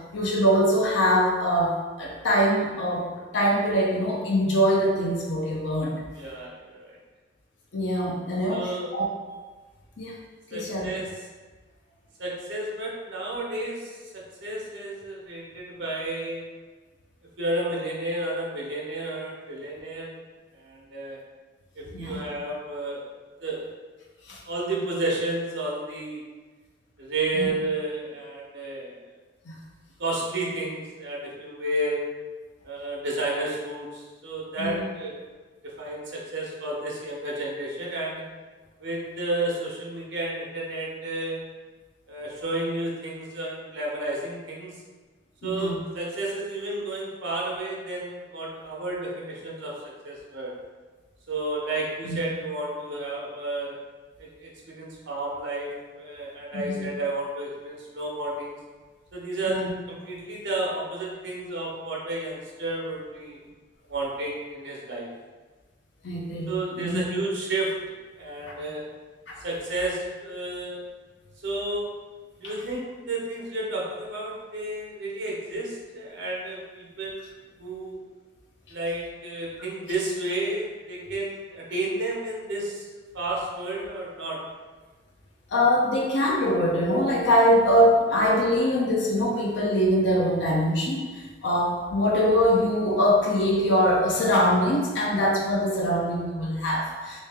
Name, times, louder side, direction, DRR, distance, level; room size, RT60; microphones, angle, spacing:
voice 1, 0.1-3.1 3.3-6.0 7.7-9.0 10.0-10.2 10.5-10.9 21.9-22.2 24.3-24.4 27.3-27.5 29.5-29.6 34.6-34.8 45.4-45.8 52.0-52.2 56.5-56.9 59.5-59.7 66.0-66.5 66.8-67.1 69.3-69.4 85.5-97.2, equal, 75° left, -2 dB, 0.6 m, -23 dB
voice 2, 6.1-7.0 8.5-8.9 10.5-11.1 12.2-16.4 17.4-20.1 20.5-21.2 21.8-23.1 23.4-23.6 24.5-26.2 27.0-29.1 30.0-32.0 32.6-35.1 35.6-38.2 38.8-41.4 42.1-44.7 45.4-49.8 50.0-50.5 51.3-53.8 54.2-55.7 56.0-58.6 59.1-63.4 63.9-65.1 66.5-67.7 68.1-68.8 69.4-70.8 71.4-71.9 72.4-77.3 77.6-78.0 78.7-82.8 83.1-84.4, right 2 dB, 75° right, -4 dB, 0.9 m, -31 dB
3.1 x 2.8 x 3.4 m, 1.3 s
head